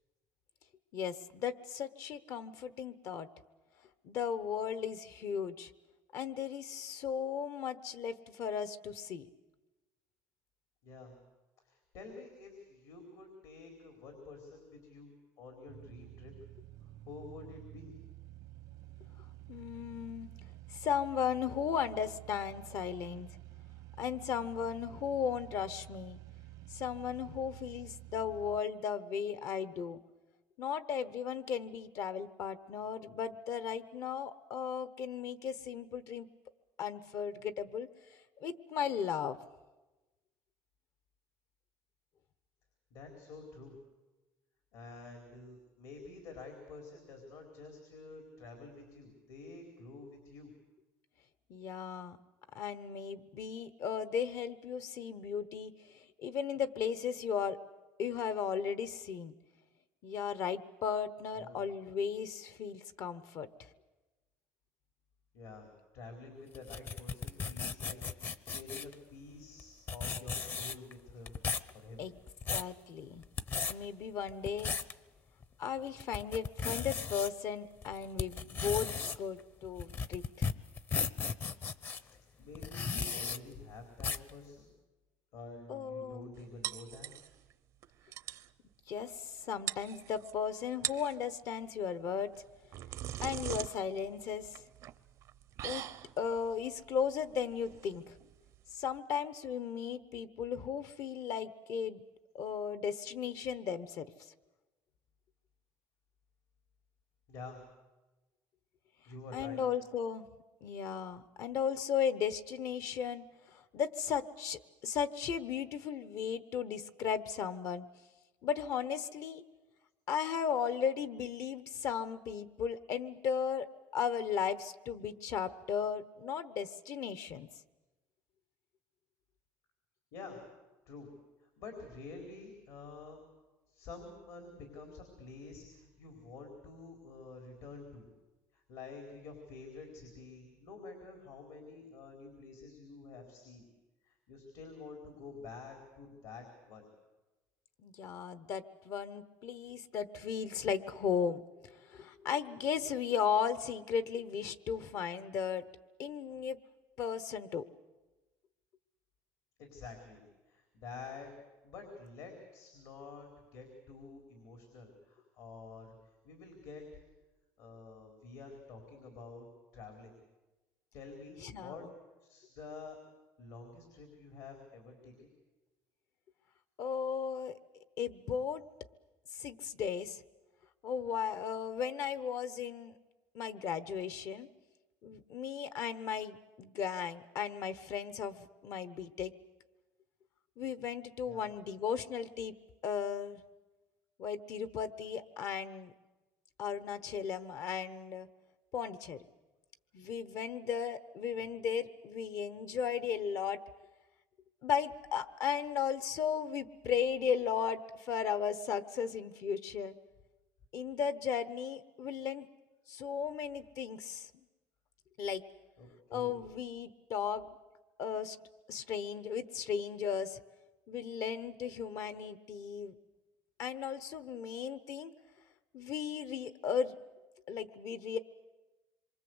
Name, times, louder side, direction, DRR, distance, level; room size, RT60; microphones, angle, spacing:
voice 1, 0.9-3.3 4.0-5.7 6.1-9.3 15.7-15.8 19.5-20.3 20.7-23.3 24.0-26.2 26.7-30.0 30.6-36.3 36.8-39.4 51.5-52.2 52.5-57.6 58.0-59.3 60.0-63.5 72.0-72.2 72.5-73.2 73.7-74.7 75.6-80.5 85.7-86.3 88.9-92.3 93.2-94.6 95.6-95.8 96.2-98.2 98.8-102.0 102.3-104.1 109.3-110.3 110.6-117.9 118.4-119.4 120.1-123.7 123.9-127.5 147.8-151.4 151.7-155.6 156.0-156.6 157.0-157.6 171.4-171.7 176.8-177.5 178.0-178.6 179.3-180.2 180.8-182.9 183.3-184.5 185.0-189.3 190.6-192.5 192.8-193.4 194.2-195.9 196.6-198.3 198.7-199.2 199.9-203.6 204.6-209.9 210.7-212.5 212.9-214.3 215.2-215.4 216.1-217.6 218.0-218.4 218.7-220.4 220.9-222.9 223.6-225.1 225.7-226.9 227.5-228.2, left 7 dB, 60° left, 13 dB, 1.2 m, -36 dB
voice 2, 10.8-11.2 11.6-16.3 17.0-17.9 27.7-27.8 42.9-43.8 44.7-50.5 61.3-61.6 65.3-65.7 65.9-71.3 71.7-72.0 82.1-84.7 85.3-87.3 107.3-107.6 109.1-109.6 130.1-130.4 130.9-131.1 131.4-133.2 133.7-138.1 138.5-143.7 144.0-146.9 159.6-160.2 160.5-165.9 166.2-167.0 167.6-169.5 169.7-170.1 170.9-171.9 172.2-173.0 173.4-175.3 191.2-191.4 201.3-201.5 215.8-216.4, left 4 dB, 80° left, 4 dB, 4.3 m, -49 dB
sound 1, 15.7-28.6, right 16 dB, 75° right, 1.1 m, -51 dB
sound 2, 66.5-68.9 69.6-69.7 69.9-70.9 71.3-71.7 72.2-72.7 73.2-73.7 74.3-74.9 75.4-75.5 76.0-77.3 77.8-82.0 82.6-83.4 84.0-84.3, left 5 dB, 35° left, 0.9 m, -36 dB
sound 3, 86.6-87.5 87.8-87.9 88.1-88.5 89.3-89.4 89.7-90.3 90.7-91.2 92.3-99.0, right 12 dB, 60° right, 0.8 m, -41 dB
26.5 x 24.0 x 8.1 m, 1.1 s
cardioid pair, 120°, 6 cm